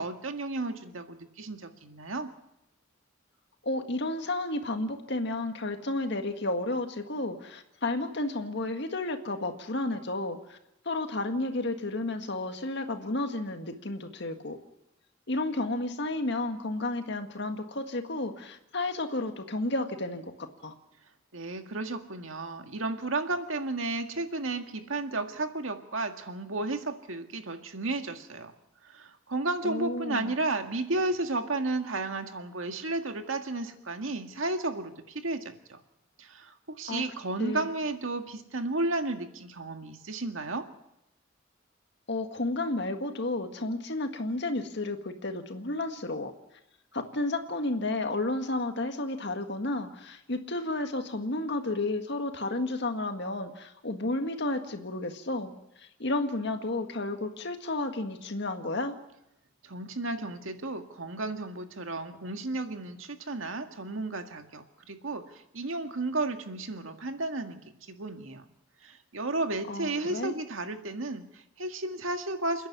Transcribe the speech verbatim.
어떤 영향을 준다고 느끼신 적이 있나요? 어, 이런 상황이 반복되면 결정을 내리기 어려워지고 잘못된 정보에 휘둘릴까 봐 불안해져. 서로 다른 얘기를 들으면서 신뢰가 무너지는 느낌도 들고. 이런 경험이 쌓이면 건강에 대한 불안도 커지고 사회적으로도 경계하게 되는 것 같아. 네, 그러셨군요. 이런 불안감 때문에 최근엔 비판적 사고력과 정보 해석 교육이 더 중요해졌어요. 건강 정보뿐 오, 아니라 미디어에서 접하는 다양한 정보의 신뢰도를 따지는 습관이 사회적으로도 필요해졌죠. 아, 혹시 건강 그치. 외에도 비슷한 혼란을 느낀 경험이 있으신가요? 어, 건강 말고도 정치나 경제 뉴스를 볼 때도 좀 혼란스러워. 같은 사건인데 언론사마다 해석이 다르거나 유튜브에서 전문가들이 서로 다른 주장을 하면 어, 뭘 믿어야 할지 모르겠어. 이런 분야도 결국 출처 확인이 중요한 거야? 정치나 경제도 건강 정보처럼 공신력 있는 출처나 전문가 자격, 그리고 인용 근거를 중심으로 판단하는 게 기본이에요. 여러 아, 매체의 그래? 해석이 다를 때는 핵심 사실과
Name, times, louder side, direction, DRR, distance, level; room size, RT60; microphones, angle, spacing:
voice 1, 0.0-2.3 21.3-28.5 28.8-35.8 36.2-40.6 59.6-67.6 67.9-68.5 68.8-72.7, right 2 dB, 90° right, 6 dB, 1.9 m, -33 dB
voice 2, 3.6-10.6 10.9-14.6 15.3-20.7 29.6-30.3 36.9-37.0 37.4-37.7 42.1-46.3 46.9-55.5 55.8-58.9 69.7-70.3, left 2 dB, 60° left, 6 dB, 1.8 m, -32 dB
28.5 x 10.5 x 9.6 m, 0.86 s
head